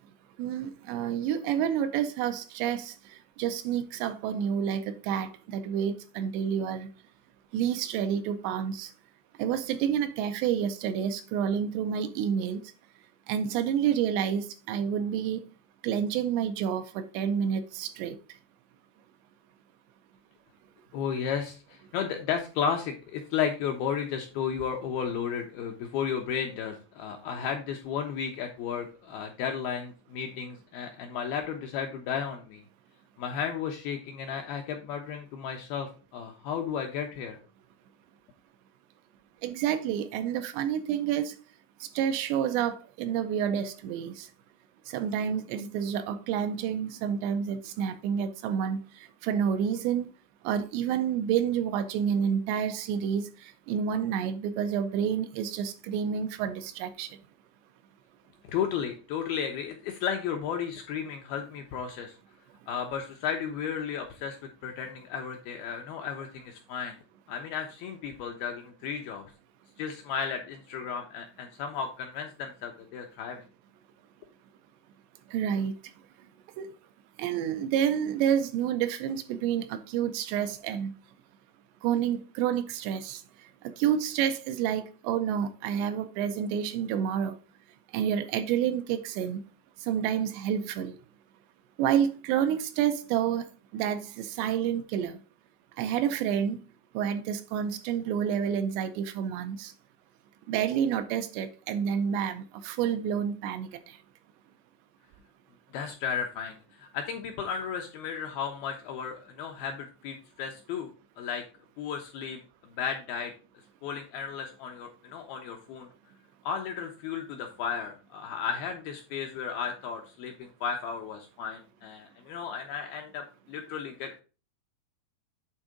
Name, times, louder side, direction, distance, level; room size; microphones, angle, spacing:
voice 1, 0.4-6.9 7.5-8.9 9.4-12.6 13.3-15.4 15.8-18.2 39.4-41.4 41.8-44.3 44.9-50.1 50.4-57.2 75.3-75.7 76.6-76.7 77.2-80.9 81.8-83.2 83.8-87.4 87.9-89.4 89.8-90.9 91.8-95.2 95.8-96.6 96.9-99.7 100.5-104.0, right 8 dB, 85° right, 2.7 m, -29 dB
voice 2, 20.9-32.7 33.2-37.4 58.4-62.2 62.7-67.0 67.3-69.2 69.8-73.4 105.7-111.4 111.8-113.3 113.8-115.9 116.4-124.2, left 7 dB, 80° left, 2.2 m, -34 dB
8.9 x 3.7 x 4.9 m
omnidirectional pair, 5.2 m